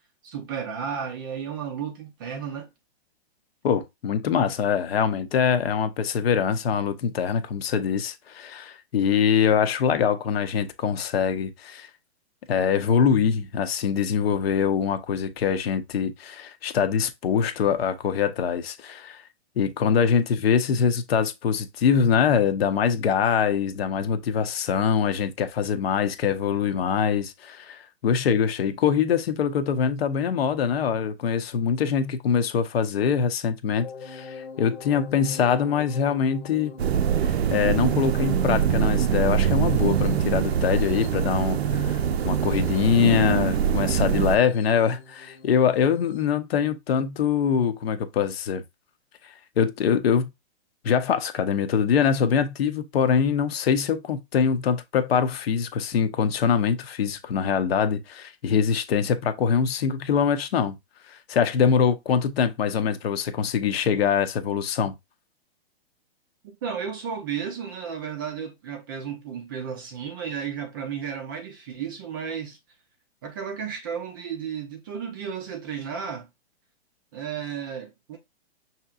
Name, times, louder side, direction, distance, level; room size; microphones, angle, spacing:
voice 1, 0.2-2.7 66.4-72.6 73.2-76.3 77.1-78.2, right 7 dB, 20° right, 0.4 m, -33 dB
voice 2, 3.6-11.9 12.5-19.2 19.6-36.7 37.2-48.6 49.2-50.3 50.8-60.8 61.1-64.9, left 7 dB, 65° left, 0.8 m, -23 dB
sound 1, 33.8-46.3, left 5 dB, 85° left, 1.2 m, -43 dB
sound 2, 36.8-44.4, right 8 dB, 70° right, 0.6 m, -23 dB
5.7 x 2.8 x 2.4 m
hypercardioid pair, 150°, 33 cm